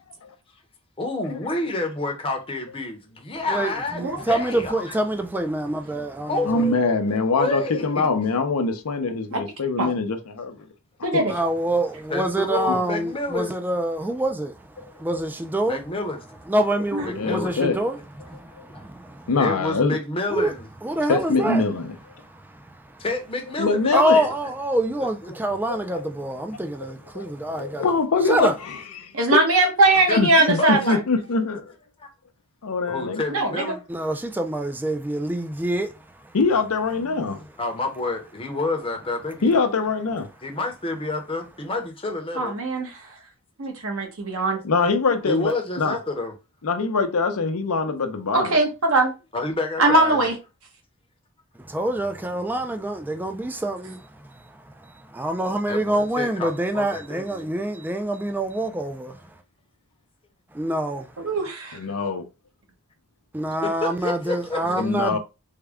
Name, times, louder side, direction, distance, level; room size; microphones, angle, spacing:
voice 1, 1.0-4.9 6.2-8.1 12.1-13.5 15.7-16.2 17.0-17.6 18.7-18.8 19.4-20.6 23.0-24.3 25.2-25.4 30.1-31.0 32.0-32.1 32.9-33.8 37.6-39.5 40.4-42.5 45.2-46.3 49.3-50.2 55.7-57.5 63.6-64.6, left 2 dB, 25° left, 0.7 m, -29 dB
voice 2, 3.5-6.7 11.3-15.8 16.5-19.3 20.3-20.5 20.8-21.6 22.2-23.0 23.9-27.9 28.2-28.6 33.9-36.4 51.6-59.4 60.6-61.0 63.3-65.2, right 1 dB, 10° right, 0.3 m, -26 dB
voice 3, 6.4-10.6 11.0-11.3 12.7-12.8 17.1-17.8 19.3-20.0 21.1-21.9 23.6-24.2 25.7-26.1 27.1-28.5 29.0-29.4 30.2-31.6 32.6-33.2 36.3-37.4 39.4-40.3 44.6-46.0 46.6-48.6 61.7-62.3 64.7-65.2, left 4 dB, 80° left, 0.6 m, -23 dB
voice 4, 11.0-11.3 16.9-17.0 29.1-31.0 33.3-33.7 42.4-42.9 43.6-44.6 48.3-49.1 49.8-50.4 61.2-61.8, right 2 dB, 70° right, 1.1 m, -20 dB
3.5 x 2.2 x 3.4 m
head